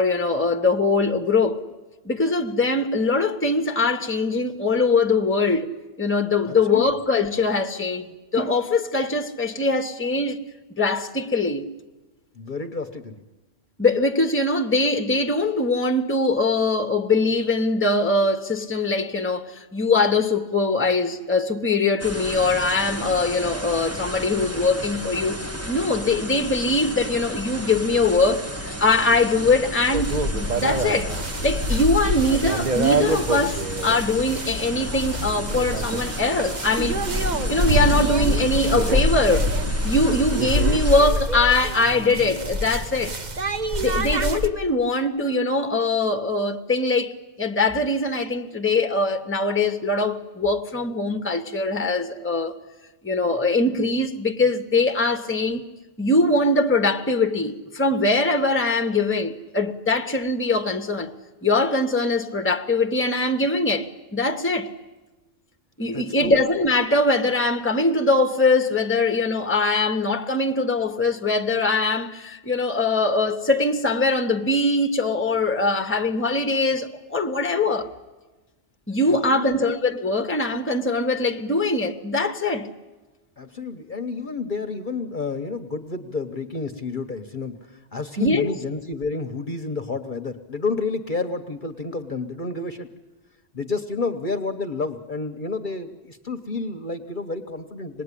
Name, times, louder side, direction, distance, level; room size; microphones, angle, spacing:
voice 1, 0.0-1.6 2.0-5.7 6.0-10.4 10.8-11.7 13.8-25.4 25.7-31.1 31.4-37.0 37.5-39.5 39.8-43.2 43.8-47.1 47.4-52.5 53.0-55.7 56.0-61.1 61.4-64.7 65.8-77.9 78.9-82.7 88.2-88.5, left 2 dB, 10° left, 1.2 m, -22 dB
voice 2, 6.4-6.9 12.3-13.2 65.9-66.3 79.1-79.6 83.4-92.9 93.5-98.0, left 3 dB, 45° left, 1.2 m, -30 dB
sound 1, 22.0-41.0, equal, 15° right, 1.1 m, -33 dB
sound 2, 29.9-44.5, equal, 40° right, 1.1 m, -25 dB
26.0 x 19.5 x 9.9 m
omnidirectional pair, 1.3 m